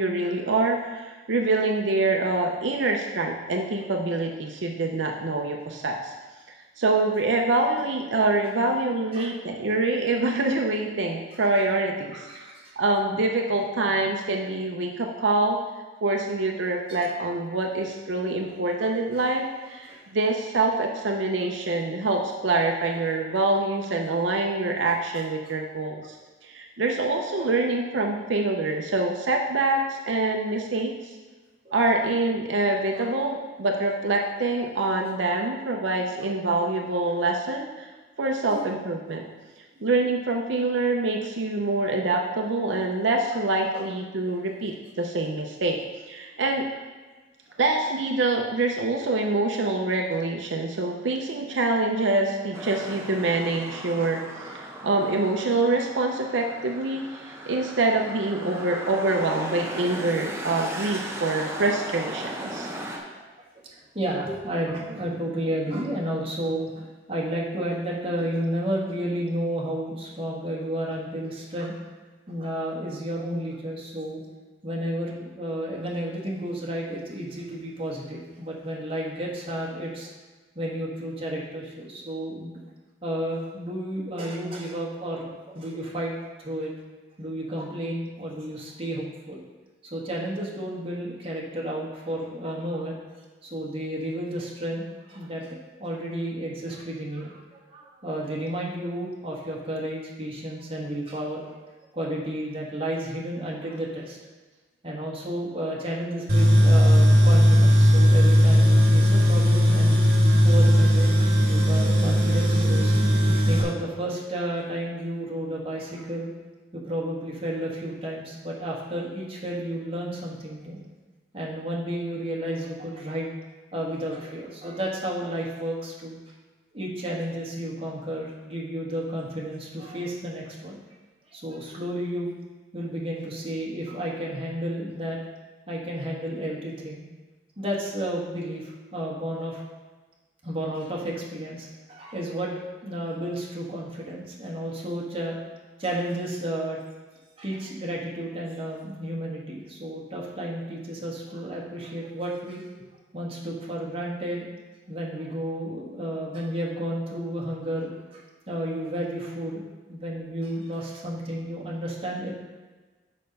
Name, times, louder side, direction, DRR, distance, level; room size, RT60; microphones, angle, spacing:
voice 1, 0.0-6.1 6.8-12.3 12.8-15.6 16.0-26.2 26.4-31.1 31.7-37.9 38.2-39.2 39.8-45.8 46.1-46.6 47.6-54.2 54.5-62.7, right 2 dB, 75° right, 2 dB, 0.7 m, -25 dB
voice 2, 12.2-12.7 16.9-17.1 18.4-19.2 19.9-20.0 27.4-27.5 31.6-32.1 32.9-33.1 36.2-36.3 37.1-37.2 38.5-38.7 42.6-42.8 43.7-43.9 44.3-44.4 52.7-52.8 54.0-54.1 54.4-54.8 58.4-58.8 59.2-59.3 62.9-71.7 72.3-74.2 74.6-80.1 80.5-82.6 83.0-86.1 86.4-86.7 87.2-89.4 89.8-93.0 93.4-101.6 101.9-104.2 104.8-109.9 110.4-113.0 113.4-116.3 116.7-120.8 121.3-123.3 123.7-126.2 126.7-130.8 131.3-132.3 132.7-135.2 135.7-137.0 137.6-139.6 140.4-142.5 142.8-145.4 145.8-146.8 147.4-152.6 153.1-154.5 154.9-159.6 159.9-162.3, right 1 dB, 30° right, -4 dB, 1.5 m, -32 dB
sound 1, 52.5-63.0, right 1 dB, 15° right, 0.8 m, -37 dB
Tools, 106.3-113.6, equal, 50° right, 1.6 m, -18 dB
6.7 x 5.4 x 5.3 m, 1.3 s
head